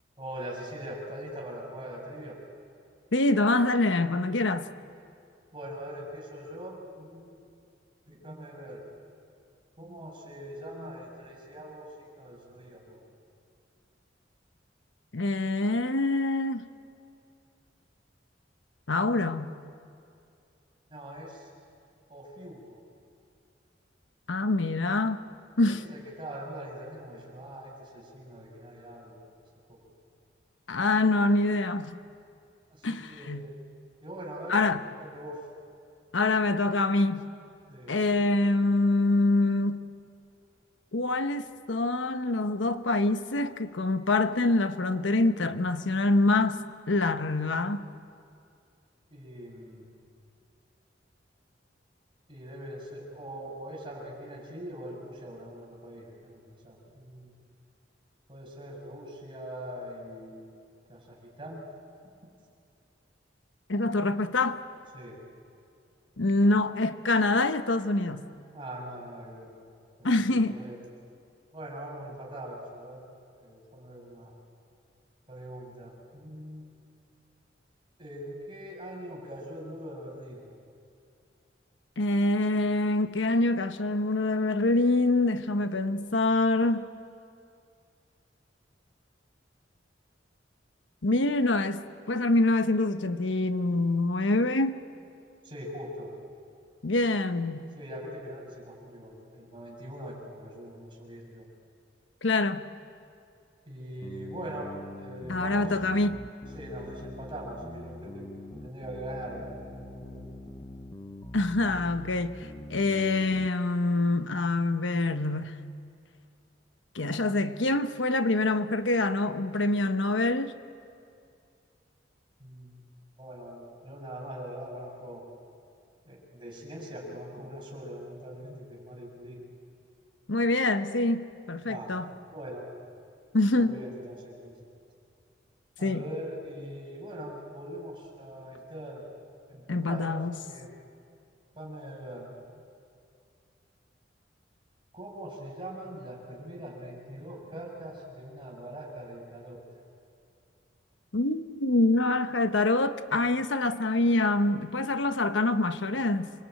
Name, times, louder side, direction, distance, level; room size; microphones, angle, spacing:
voice 1, 0.2-2.4 5.5-7.4 8.1-8.8 9.8-13.0 20.9-21.5 22.1-22.8 25.6-29.2 29.7-29.9 32.7-33.6 34.0-34.7 35.0-35.4 37.7-37.9 49.1-49.9 52.3-57.4 58.3-60.4 60.9-61.6 64.9-65.2 68.5-69.5 70.0-70.8 71.5-73.1 73.4-74.4 75.3-76.7 78.0-80.5 95.4-96.1 97.7-101.5 103.7-105.8 106.5-110.4 122.4-122.8 123.2-125.3 126.0-129.4 131.7-131.9 132.3-132.7 133.6-134.5 135.8-139.1 139.5-140.7 141.5-142.3 144.9-149.6, right 1 dB, 25° right, 6.6 m, -42 dB
voice 2, 3.1-4.7 15.1-16.7 18.9-19.5 24.3-25.2 25.6-25.8 30.7-32.0 32.8-33.4 34.5-34.8 36.1-37.3 37.9-39.9 40.9-46.6 46.9-47.9 63.7-64.6 66.2-68.2 70.0-70.6 82.0-86.9 91.0-94.8 96.8-97.6 102.2-102.6 105.3-106.2 111.3-112.3 112.7-115.6 116.9-120.5 130.3-132.1 133.3-133.8 135.8-136.0 139.7-140.3 151.1-156.3, left 2 dB, 80° left, 1.1 m, -25 dB
sound 1, 104.0-113.5, left 1 dB, 20° left, 0.8 m, -44 dB
28.0 x 23.0 x 9.1 m
head